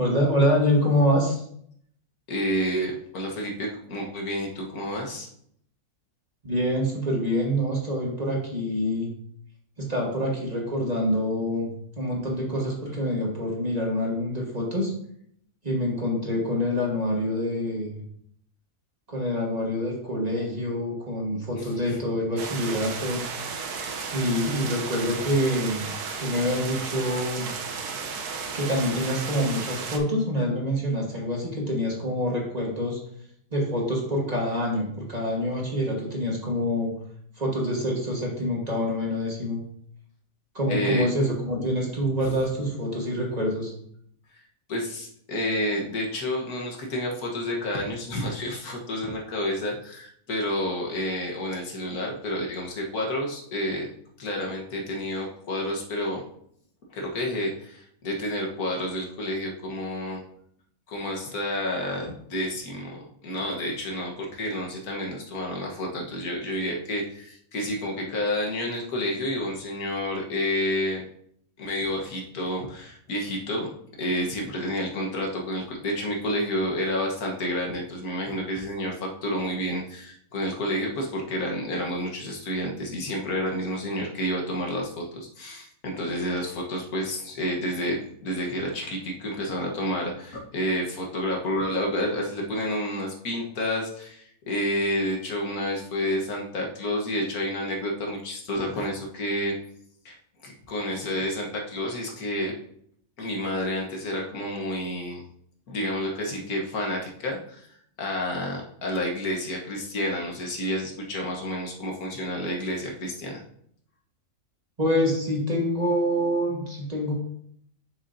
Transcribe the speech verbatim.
Hola, hola Daniel, ¿cómo vas? Eh, hola Felipe, muy, muy bien. ¿Y tú cómo vas? Bien, súper bien, ¿no? Estoy por aquí, estaba por aquí recordando un montón de cosas porque me dio por mirar un álbum de fotos y me encontré con el anuario de, con el anuario del colegio, con fotos de todo el bachillerato y, y recuerdo que tú me habías dicho que también tenías como muchas fotos. Una vez me mencionaste algo así, que tenías como recuerdos de fotos por cada año. Por cada año de bachillerato tenías como fotos de sexto, séptimo, octavo, noveno, décimo. ¿Cómo, cómo Eh, es eso? ¿Cómo tienes tú guardadas tus fotos y recuerdos? pues eh, de hecho no, no es que tenga fotos de cada año, sino más bien fotos en la cabeza, pero eh, o en el celular, pero digamos que cuadros, eh, claramente he tenido cuadros, pero creo que dejé de tener cuadros del colegio como, como hasta décimo. No, de hecho no, porque el once también nos tomaron la foto, entonces yo, yo diría que, que sí, como que cada año en el colegio iba un señor eh, medio bajito, viejito, eh, siempre tenía el contrato con el... co- De hecho, mi colegio era bastante grande, entonces me imagino que ese señor facturó muy bien con el colegio, pues porque eran, éramos muchos estudiantes y siempre era el mismo señor que iba a tomar las fotos. Entonces esas fotos, pues eh, desde, desde que era chiquitico empezaban a tomar eh, fotógrafo, por la- a- a- le ponen unas pintas. Eh, de hecho, una vez fue de Santa Claus y de hecho hay una anécdota muy chistosa con eso que con ese de Santa Claus, y es que mi madre antes era como muy, digámoslo que así, que fanática a, a la iglesia cristiana. No sé si has escuchado más o menos cómo funciona la iglesia cristiana. Pues sí tengo, sí tengo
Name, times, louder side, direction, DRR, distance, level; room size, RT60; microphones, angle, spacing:
voice 1, 0.0-1.4 6.4-9.1 9.8-11.7 12.0-14.9 15.6-17.9 19.1-23.2 24.1-25.8 26.2-27.5 28.5-33.0 33.5-36.9 37.4-39.6 40.5-43.7 114.8-117.1, equal, 30° right, -2 dB, 1.5 m, -26 dB
voice 2, 2.3-5.3 21.6-22.0 40.7-41.1 44.7-53.9 54.2-56.2 56.9-60.2 60.9-71.1 71.6-73.7 74.0-99.5 100.1-100.2 100.4-102.5 103.2-105.2 105.7-107.7 108.0-113.4, equal, 75° left, 0 dB, 1.8 m, -30 dB
sound 1, 22.4-30.0, right 5 dB, 85° right, 1.4 m, -34 dB
7.0 x 6.6 x 2.7 m, 0.66 s
omnidirectional pair, 1.6 m